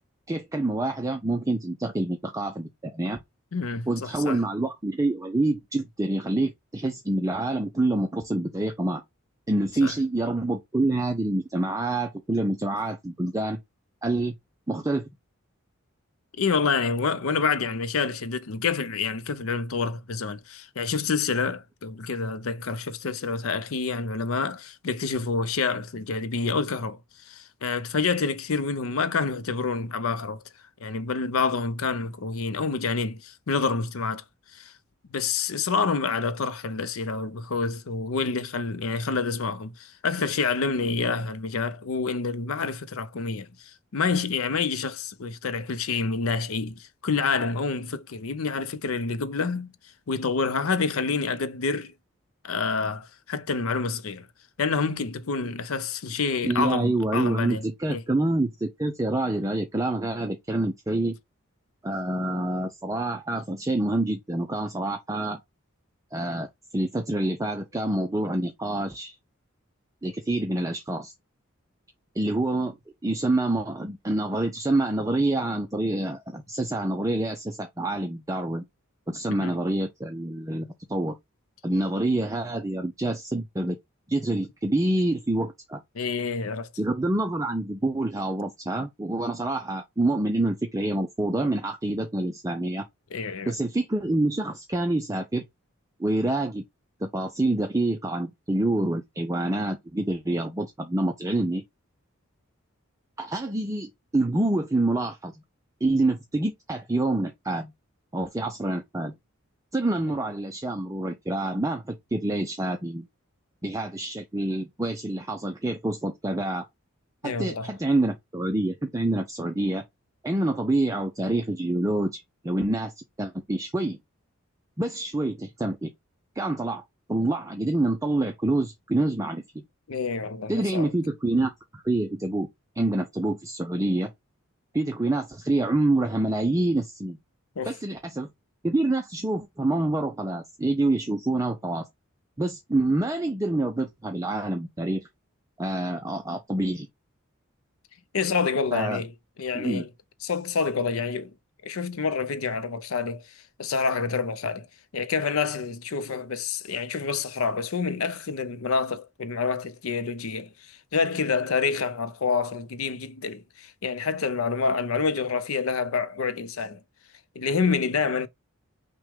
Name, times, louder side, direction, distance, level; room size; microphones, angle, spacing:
voice 1, 0.3-3.2 3.9-9.0 9.5-13.6 14.0-14.3 14.7-15.1 56.4-61.2 61.8-65.4 66.1-66.5 66.7-69.1 70.0-71.1 72.2-72.8 73.0-78.6 79.1-81.1 81.6-83.8 84.1-85.8 86.8-92.8 93.5-95.4 96.0-96.6 97.0-101.6 103.2-105.3 105.8-107.7 108.1-109.1 109.7-113.1 113.6-116.6 117.2-119.8 120.2-122.9 123.2-124.0 124.8-125.9 126.4-126.8 127.1-129.6 130.5-132.5 132.8-134.1 134.7-137.2 137.7-138.3 138.6-141.8 142.4-145.0 145.6-146.9 148.7-149.0 149.5-149.9, right 2 dB, 15° right, 0.5 m, -27 dB
voice 2, 3.5-4.4 9.8-9.9 16.4-27.0 27.3-30.4 30.8-34.2 34.5-34.7 35.1-49.7 50.1-51.9 52.4-54.3 54.6-58.0 79.4-79.5 85.9-86.7 93.1-93.5 117.2-117.7 129.9-130.9 137.6-137.7 148.1-149.1 149.4-149.9 150.2-151.3 151.6-154.7 154.9-166.8 167.4-168.3, left 5 dB, 85° left, 0.6 m, -28 dB
5.9 x 2.2 x 3.5 m
head